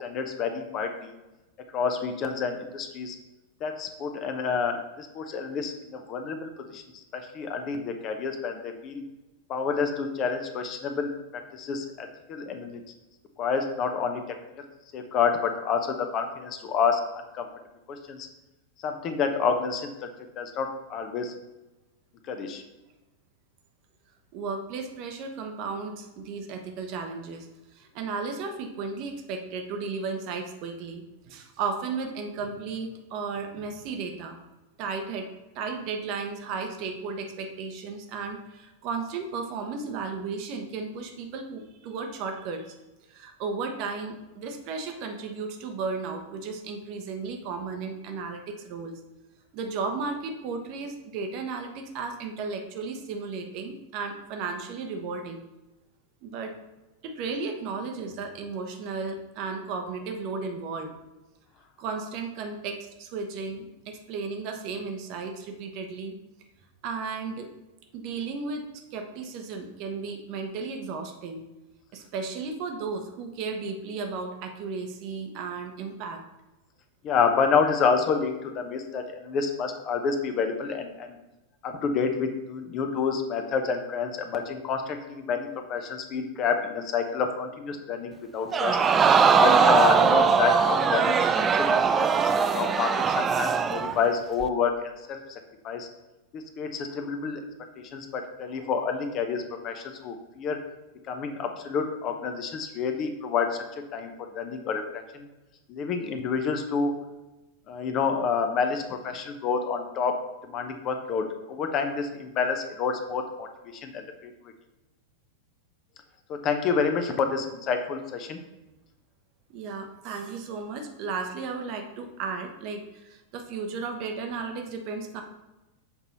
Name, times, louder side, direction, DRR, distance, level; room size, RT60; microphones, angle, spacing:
voice 1, 0.0-1.1 1.7-3.2 3.6-6.8 7.1-9.0 9.5-12.8 13.4-14.2 14.6-14.7 14.9-17.5 17.9-18.3 18.8-20.1 20.4-21.3 22.3-22.6 77.0-81.2 81.6-88.8 89.3-92.1 92.5-95.9 96.3-97.4 97.9-100.6 101.1-105.3 105.7-106.9 107.7-114.3 116.3-118.4, left 5 dB, 35° left, 6 dB, 0.8 m, -29 dB
voice 2, 24.3-27.5 27.7-34.4 34.8-35.3 35.5-42.7 43.1-49.0 49.5-55.4 56.2-56.6 57.0-60.9 61.8-66.2 66.8-67.5 67.9-71.4 71.9-76.2 119.5-125.2, right 4 dB, 40° right, 4 dB, 0.9 m, -34 dB
Crowd, 88.5-94.0 94.4-94.5, right 6 dB, 20° right, 0.3 m, -21 dB
7.1 x 4.0 x 4.1 m, 1.0 s
figure-of-eight pair, 90°, 0 cm